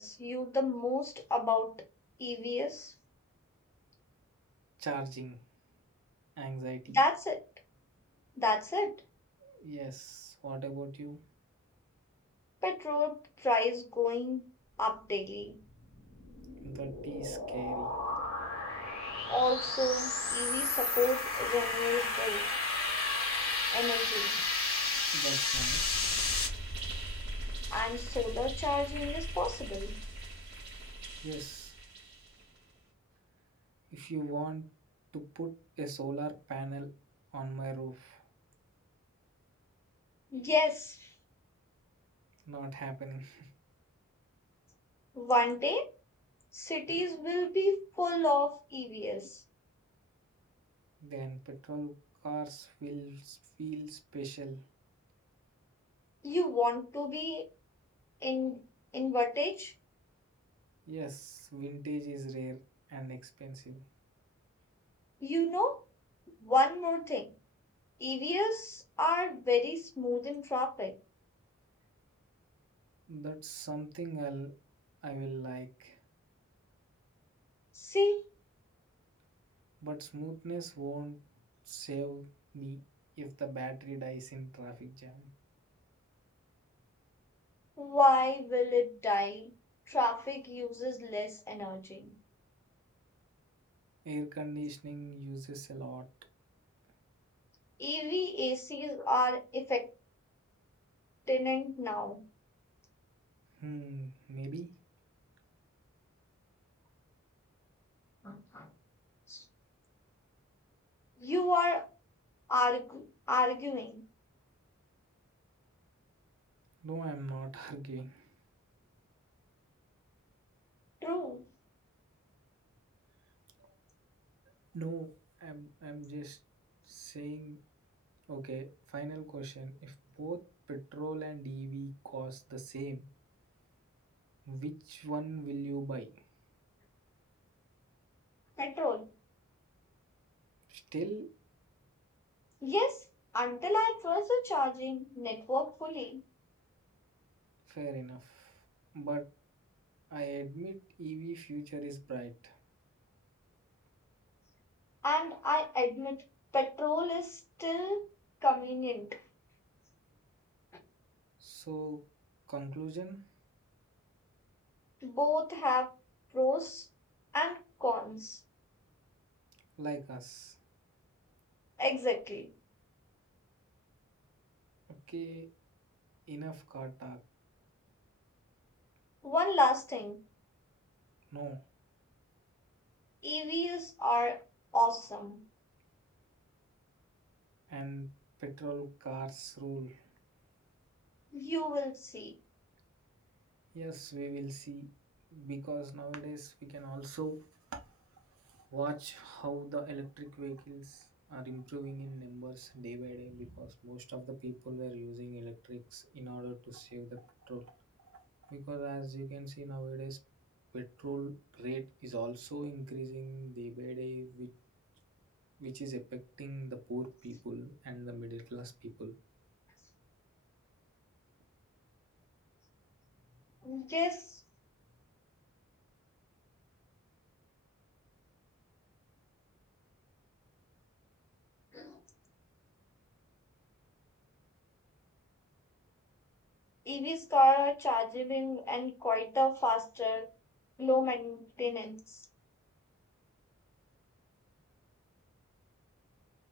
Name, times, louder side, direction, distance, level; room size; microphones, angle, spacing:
voice 1, 0.0-1.7 2.2-2.9 6.9-7.4 8.4-8.9 12.6-14.4 14.8-15.6 19.3-22.4 23.7-24.4 27.7-30.0 40.3-41.1 45.2-45.9 46.5-49.4 56.2-57.4 58.2-58.6 58.9-59.7 65.2-65.8 66.4-67.3 68.0-70.9 77.7-78.2 87.8-89.4 89.9-92.1 97.8-99.9 101.3-102.2 108.2-108.7 109.3-109.4 111.2-111.9 112.5-114.0 121.0-121.4 138.6-139.0 142.6-143.0 143.3-146.2 155.0-156.2 156.5-158.0 158.4-159.2 165.0-165.9 166.3-166.9 167.3-168.4 171.8-172.5 179.2-180.2 183.2-184.4 184.7-185.4 191.3-192.3 223.6-224.2 231.7-232.0 236.9-240.3 240.8-242.0, left 2 dB, 10° left, 0.4 m, -31 dB
voice 2, 4.8-5.4 6.4-7.0 9.4-11.2 16.6-18.0 25.1-26.0 31.2-31.7 33.9-34.6 35.1-35.5 35.8-36.9 37.3-38.3 42.5-43.5 51.0-52.0 52.2-54.7 60.9-62.6 62.9-63.8 73.1-74.5 75.0-76.0 79.8-81.2 81.7-82.3 82.5-82.8 83.2-85.3 94.0-96.1 103.5-104.7 116.8-118.3 123.6-123.7 124.7-125.1 125.4-126.4 126.9-127.6 128.3-130.4 130.7-133.1 134.5-136.2 140.7-141.3 147.7-148.6 148.9-149.3 150.1-152.6 161.4-162.0 162.5-163.2 169.8-170.6 175.1-175.5 176.3-177.2 181.3-181.6 187.7-188.1 188.4-190.1 193.7-194.9 195.3-197.4 197.7-197.8 198.5-207.7 208.0-208.2 208.5-210.2 210.7-214.5 215.6-219.1, right 3 dB, 80° right, 0.5 m, -41 dB
sound 1, 15.9-26.5, left 3 dB, 80° left, 1.1 m, -33 dB
sound 2, 25.5-32.6, right 1 dB, 50° right, 0.9 m, -40 dB
2.7 x 2.1 x 2.2 m
head